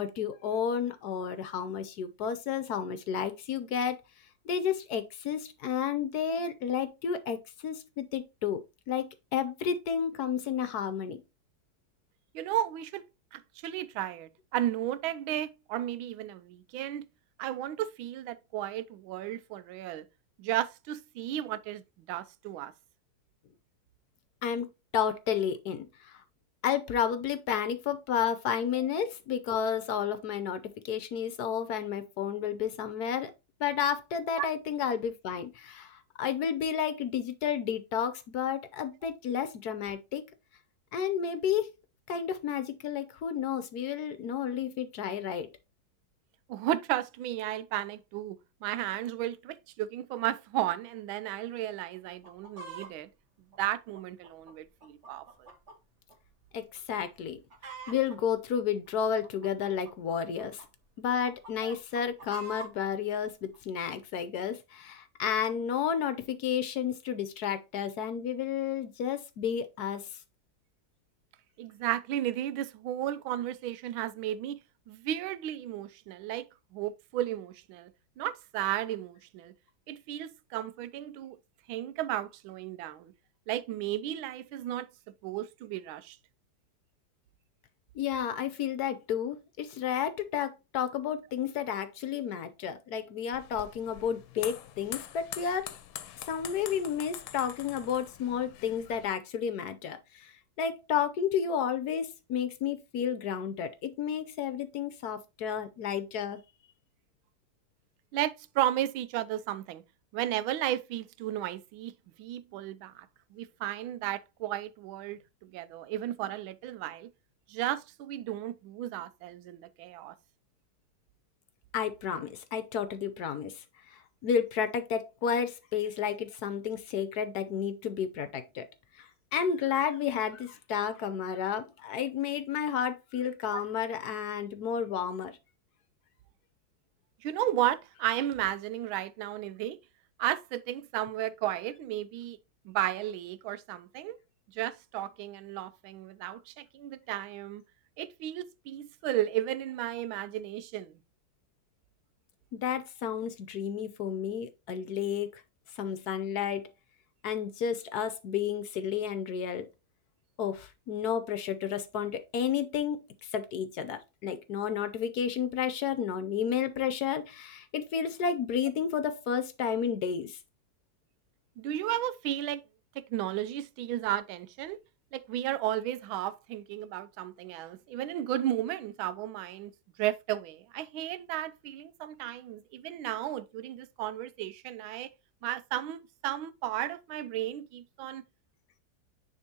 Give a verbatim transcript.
what you own or how much you possess, how much likes you get. They just exist and they let you exist with it too. Like everything comes in a harmony. You know, we should actually try it. A no tech day or maybe even a weekend. I want to feel that quiet world for real, just to see what it does to us. I'm totally in. I'll probably panic for pa- five minutes because all of my notification is off and my phone will be somewhere. But after that, I think I'll be fine. It will be like digital detox, but a bit less dramatic and maybe kind of magical. Like, who knows? We will know only if we try right. Oh, trust me, I'll panic too. My hands will twitch looking for my phone, and then I'll realize I don't need it. That moment alone will feel powerful. Exactly. We'll go through withdrawal together like warriors. But nicer, calmer warriors with snacks, I guess. And no notifications to distract us, and we will just be us. Exactly, Nidhi. This whole conversation has made me weirdly emotional, like hopeful emotional, not sad emotional. It feels comforting to think about slowing down. Like maybe life is not supposed to be rushed. Yeah, I feel that too. It's rare to talk, talk about things that actually matter. Like we are talking about big things, but we are somewhere we miss talking about small things that actually matter. Like talking to you always makes me feel grounded. It makes everything softer, lighter. Let's promise each other something. Whenever life feels too noisy, we pull back. We find that quiet world together, even for a little while, just so we don't lose ourselves in the chaos. I promise. I totally promise. We'll protect that quiet space like it's something sacred that need to be protected. I'm glad we had this talk, Amara. It made my heart feel calmer and more warmer. You know what I am imagining right now, Nidhi? Us sitting somewhere quiet, maybe by a lake or something, just talking and laughing without checking the time. It feels peaceful, even in my imagination. That sounds dreamy for me. A lake, some sunlight, and just us being silly and real. Oh, no pressure to respond to anything except each other. Like, no notification pressure, no email pressure. It feels like breathing for the first time in days. Do you ever feel like technology steals our attention? Like we are always half thinking about something else. Even in good moments, our minds drift away. I hate that feeling sometimes. Even now, during this conversation, I my some some part of my brain keeps on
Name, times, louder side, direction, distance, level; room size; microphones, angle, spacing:
voice 1, 0.0-4.0 4.5-8.6 8.9-11.2 24.4-24.7 24.9-26.2 26.6-33.3 33.6-40.2 40.9-41.7 42.1-45.5 56.5-57.4 57.9-60.7 61.0-70.1 87.9-95.7 96.3-100.3 100.6-106.4 121.7-123.6 123.9-128.7 129.0-135.4 152.5-155.4 155.8-156.7 157.2-159.7 160.4-163.0 163.3-170.4, left 8 dB, 65° left, 1.1 m, -31 dB
voice 2, 12.3-13.0 13.3-17.1 17.4-20.1 20.4-22.7 34.4-34.5 46.5-53.1 53.6-55.3 61.6-61.7 71.6-74.6 74.9-77.9 78.2-79.5 79.9-81.4 81.7-83.1 83.5-84.9 85.2-86.2 108.1-109.8 110.1-111.9 112.2-117.1 117.5-120.1 133.5-133.6 137.2-139.8 140.2-142.4 142.6-144.2 144.5-147.6 148.0-151.0 171.6-172.6 172.9-174.8 175.1-179.7 180.0-185.1 185.4-188.2, right 13 dB, 85° right, 1.4 m, -34 dB
Chicken rooster, 52.1-52.9 53.5-55.8 56.1-56.2 56.8-57.0 57.3-58.2 58.9-60.6 61.1-62.9 63.5-63.6, right 3 dB, 40° right, 1.5 m, -45 dB
sound 1, 93.3-99.1, left 11 dB, 90° left, 1.4 m, -44 dB
9.9 x 3.5 x 2.9 m
omnidirectional pair, 2.1 m